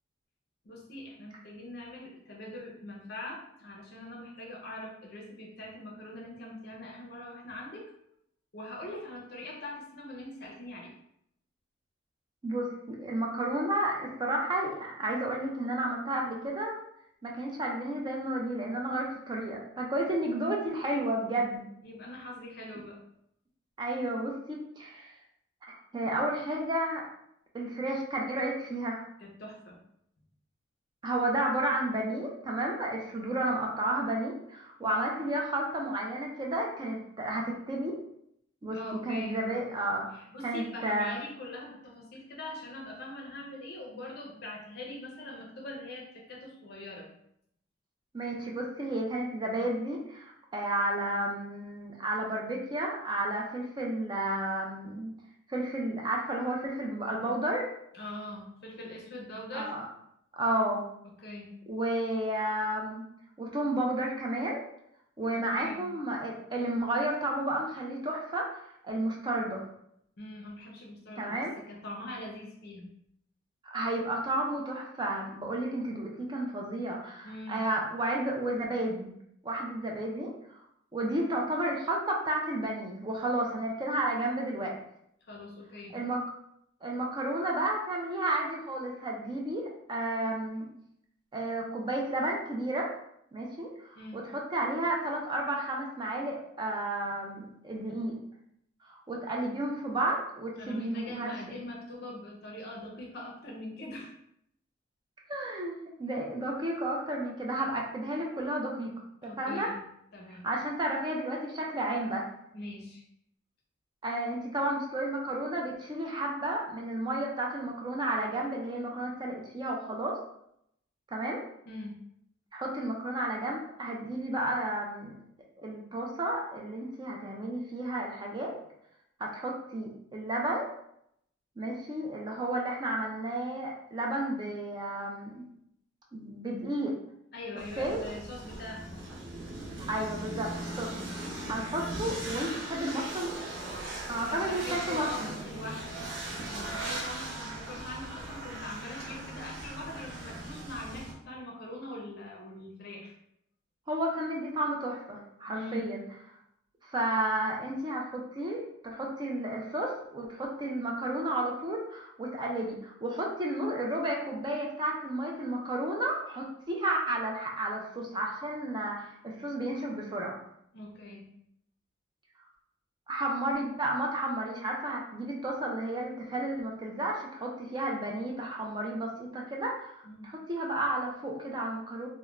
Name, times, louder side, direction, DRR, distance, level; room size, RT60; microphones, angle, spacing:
voice 1, 0.6-7.9 8.5-10.9 21.8-23.0 29.2-29.8 38.7-39.4 40.1-47.1 57.9-59.7 61.2-61.6 65.3-65.8 70.2-72.9 77.2-77.7 85.3-86.0 94.0-94.3 100.6-104.1 109.2-109.8 110.1-110.5 112.5-113.0 121.7-122.0 137.3-139.0 144.2-153.1 155.5-155.9 170.7-171.3 180.0-180.3, left 1 dB, 55° left, 0 dB, 0.6 m, -42 dB
voice 2, 12.4-16.8 17.2-21.7 23.8-25.1 25.6-27.0 27.5-29.0 31.0-38.0 38.6-38.8 39.1-40.1 40.4-41.2 48.1-55.1 55.5-57.7 59.5-59.9 60.3-60.9 61.7-63.0 63.4-64.6 65.2-69.6 71.2-71.5 73.7-79.1 79.4-80.6 80.9-84.8 85.9-86.2 86.8-90.7 91.3-92.9 93.3-98.2 98.8-101.3 105.3-108.9 109.2-109.7 110.4-112.3 114.0-120.2 121.1-121.4 122.5-125.1 125.6-128.5 129.2-130.7 131.6-135.4 136.1-136.9 137.8-138.0 139.9-140.9 141.5-143.4 144.1-145.4 153.9-156.0 156.8-170.4 173.1-182.1, right 1 dB, 25° right, 0 dB, 0.3 m, -32 dB
sound 1, 137.6-151.1, right 1 dB, 75° right, 0.6 m, -39 dB
2.4 x 2.1 x 3.0 m, 0.74 s
head